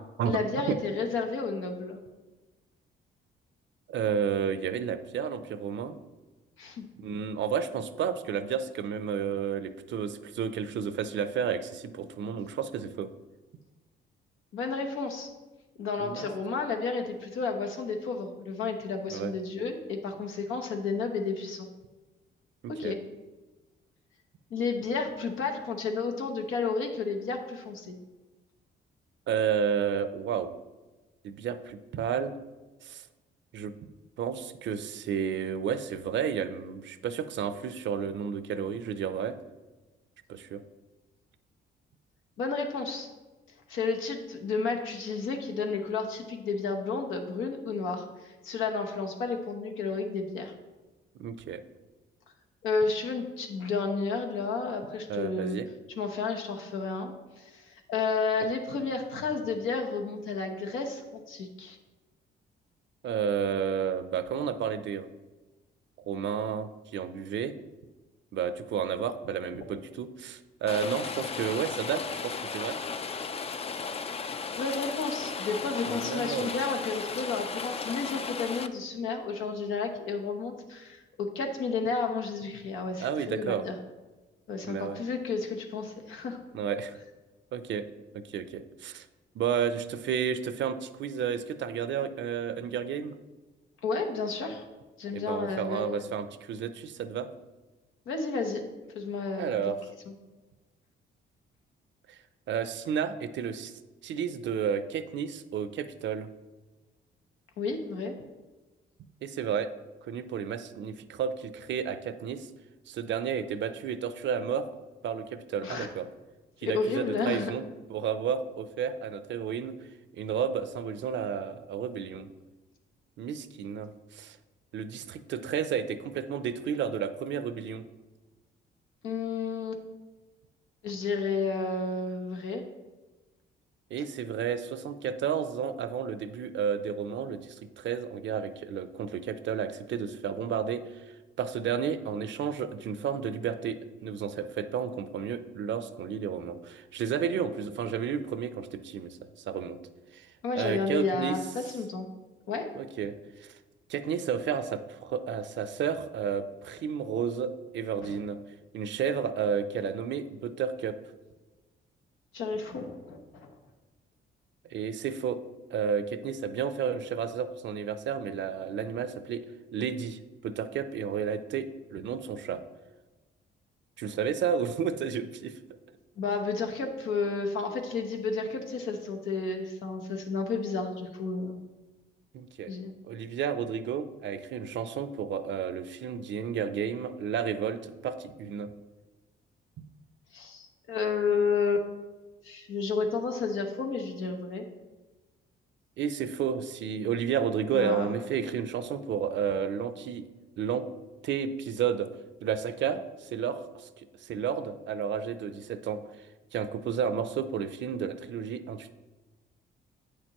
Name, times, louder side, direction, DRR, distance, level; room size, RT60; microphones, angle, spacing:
voice 1, 0.3-2.0 6.6-6.8 14.5-15.3 15.8-21.7 22.7-23.0 24.5-28.0 42.4-43.1 43.7-50.5 52.6-55.6 56.0-61.8 74.6-83.7 84.5-86.4 93.8-94.6 95.0-96.0 98.1-98.6 98.9-99.5 107.6-108.1 115.6-115.9 116.6-117.5 129.0-129.8 130.8-132.6 150.4-152.1 152.5-152.7 158.0-158.2 162.3-163.6 176.2-181.6 182.7-182.9 190.3-191.9 192.4-194.7 197.7-198.1, left 4 dB, 85° left, 3 dB, 1.0 m, -31 dB
voice 2, 3.9-6.0 7.0-13.1 16.0-16.3 19.1-19.3 22.6-22.9 29.3-30.5 31.2-32.3 32.8-33.1 33.5-33.7 34.2-39.4 40.3-40.6 51.2-51.6 55.1-55.7 63.0-65.1 66.0-67.5 68.3-72.8 75.9-76.5 83.0-83.7 84.6-85.0 86.5-86.9 87.5-87.9 88.1-89.1 89.3-93.1 95.1-97.3 99.4-99.9 102.1-102.2 102.5-103.7 104.0-106.3 109.2-109.7 110.1-112.5 112.9-114.7 115.0-116.1 116.6-117.6 117.9-119.8 120.1-122.3 123.2-124.4 124.7-127.8 133.9-141.1 141.4-149.8 150.1-150.3 150.5-151.4 152.8-153.5 153.9-158.4 158.7-161.0 164.7-165.4 165.7-169.4 169.7-172.6 174.0-175.6 182.3-182.7 183.0-188.7 196.0-200.2 200.6-200.9 201.2-202.1 202.4-206.3 206.5-208.9, right 7 dB, 65° right, 12 dB, 0.6 m, -32 dB
Rain, 70.7-78.7, left 5 dB, 30° left, 0.4 m, -35 dB
8.6 x 6.5 x 3.0 m, 1.2 s
cardioid pair, 90°, 20 cm